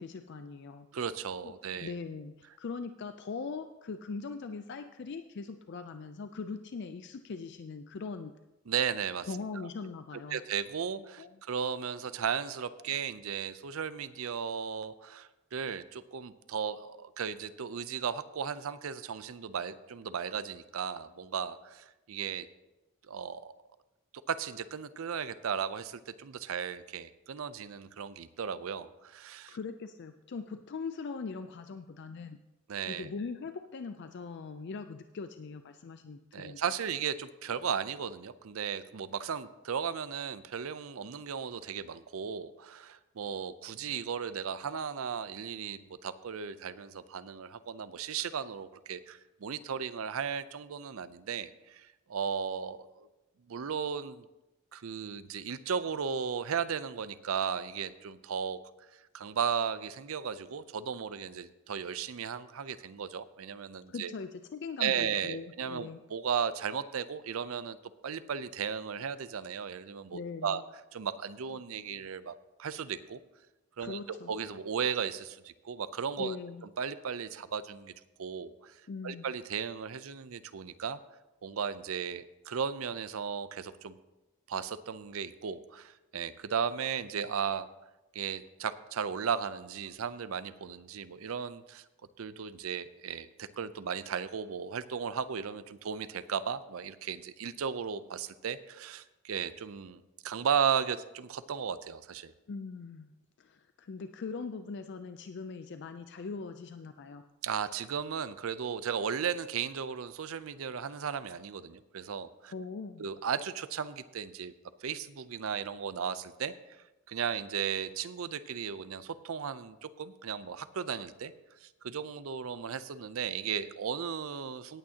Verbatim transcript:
되실 거 아니에요. 그렇죠. 네. 네. 그러니까 더 그 긍정적인 사이클이 계속 돌아가면서 그 루틴에 익숙해지시는 그런 네네. 맞습니다. 경험이셨나 그렇게 봐요. 되고 그러면서 자연스럽게 인제 소셜 미디어를 쪼끔 더 그러니까 이제 또 의지가 확고한 상태에서 정신도 맑 좀 더 맑아지니까 뭔가 이게 어 똑같이 인제 '끊 끊어야겠다.'라고 했을 때 좀 더 잘 이렇게 끊어지는 그런 게 있더라고요. 그랬겠어요. 좀 고통스러운 이런 과정보다는 되게 네. 몸이 회복되는 과정이라고 느껴지네요, 말씀하시는 거 네. 들으니까. 사실 이게 좀 별거 아니거든요. 근데 뭐 막상 들어가면은 별 내용 없는 경우도 되게 많고 뭐 굳이 이거를 내가 하나하나 일일이 뭐 답글을 달면서 반응을 하거나 뭐 실시간으로 그렇게 모니터링을 할 정도는 아닌데 어 물론 그 이제 일적으로 해야 되는 거니까 이게 좀 더 강박이 생겨 가지고 저도 모르게 인제 더 열심히 한 하게 된 거죠. 왜냐면은 인제 그쵸. 이제 책임감도 예. 있고. 왜냐면 네. 뭐가 잘못되고 이러면은 또 빨리빨리 대응을 해야 되잖아요. 예를 들면 뭐 누가 네. 좀 막 안 좋은 얘기를 막 할 수도 있고 그러면 또 그렇죠. 거기서 뭐 오해가 있을 수도 있고 막 그런 거는 좀 네. 빨리빨리 잡아주는 게 좋고 음. 빨리빨리 대응을 해 주는 게 좋으니까 뭔가 인제 그런 면에서 계속 좀 봤었던 게 있고 예 그다음에 인제 아 이게 작 잘 올라가는지 사람들 많이 보는지 뭐 이런 것들도 인제 예 댓글도 많이 달고 뭐 활동을 하고 이러면 좀 도움이 될까 봐 막 이렇게 인제 일적으로 봤을 때 이게 좀 강박이 좀 컸던 것 같아요 사실. 음. 근데 그런 부분에서는 지금은 이제 많이 자유로워지셨나 봐요. 아 지금은 그래도 제가 원래는 개인적으로는 소셜 미디어를 하는 사람이 아니거든요. 그래서 그 오. 아주 초창기 때 인제 막 페이스북이나 이런 거 나왔을 때 그냥 인제 친구들끼리 그냥 소통하는 쪼끔 그냥 뭐 학교 다닐 때 그 정도로만 했었는데 이게 어느 순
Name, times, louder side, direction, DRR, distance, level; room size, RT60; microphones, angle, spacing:
voice 1, 0.0-0.9 1.4-8.3 9.3-10.4 11.2-11.3 29.5-32.4 32.9-36.6 63.9-66.0 70.1-70.6 71.9-72.0 73.8-74.3 76.2-76.6 78.9-79.3 102.5-103.1 103.4-107.2 112.5-113.0, left 4 dB, 55° left, 9 dB, 0.4 m, -41 dB
voice 2, 0.9-1.9 8.7-9.3 9.5-9.7 10.3-22.5 23.0-23.5 24.3-29.6 32.7-33.1 36.3-53.1 53.5-54.3 54.7-58.6 58.9-64.1 64.8-67.8 68.0-70.6 70.9-73.2 73.8-76.4 76.8-77.9 78.2-81.0 81.4-84.0 84.5-87.7 88.1-91.8 92.2-102.3 107.4-112.5 113.0-114.5 114.8-116.8 117.1-121.3 121.6-124.8, right 7 dB, 75° right, 15 dB, 0.5 m, -35 dB
18.0 x 8.8 x 2.8 m, 1.0 s
head